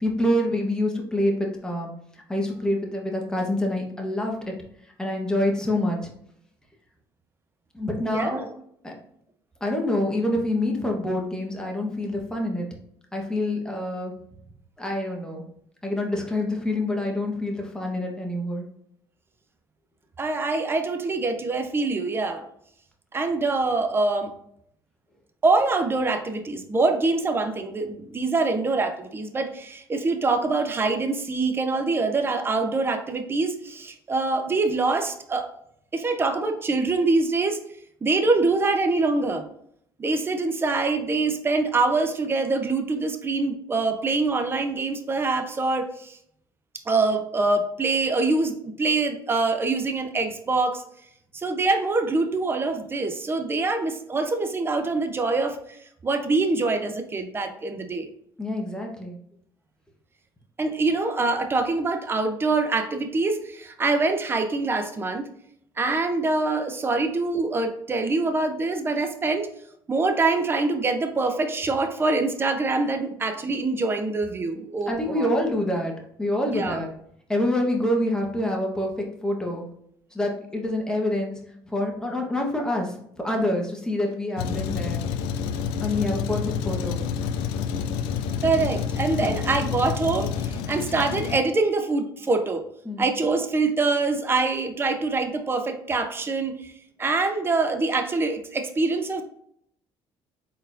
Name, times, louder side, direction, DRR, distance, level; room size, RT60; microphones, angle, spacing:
voice 1, 0.0-1.9 2.3-4.5 5.0-6.1 7.7-8.4 8.8-8.9 9.6-12.7 13.1-14.1 14.8-15.4 15.8-18.7 58.4-59.2 74.9-75.9 76.2-76.9 77.3-79.6 80.1-81.4 81.7-85.0 85.8-87.0 92.8-93.0, left 1 dB, 10° left, 0 dB, 1.2 m, -26 dB
voice 2, 8.1-8.5 20.2-22.4 23.1-24.3 25.4-35.5 35.9-37.6 38.0-39.4 40.0-46.2 46.9-50.8 51.3-55.6 56.0-58.1 60.6-65.3 65.8-69.5 69.9-75.3 76.5-76.8 88.4-92.6 93.0-96.7 97.0-99.2, right 3 dB, 25° right, 7 dB, 0.7 m, -24 dB
Truck, 84.4-91.4, left 7 dB, 90° left, 0.4 m, -28 dB
4.2 x 3.9 x 2.6 m, 0.70 s
supercardioid pair, 90°, 9 cm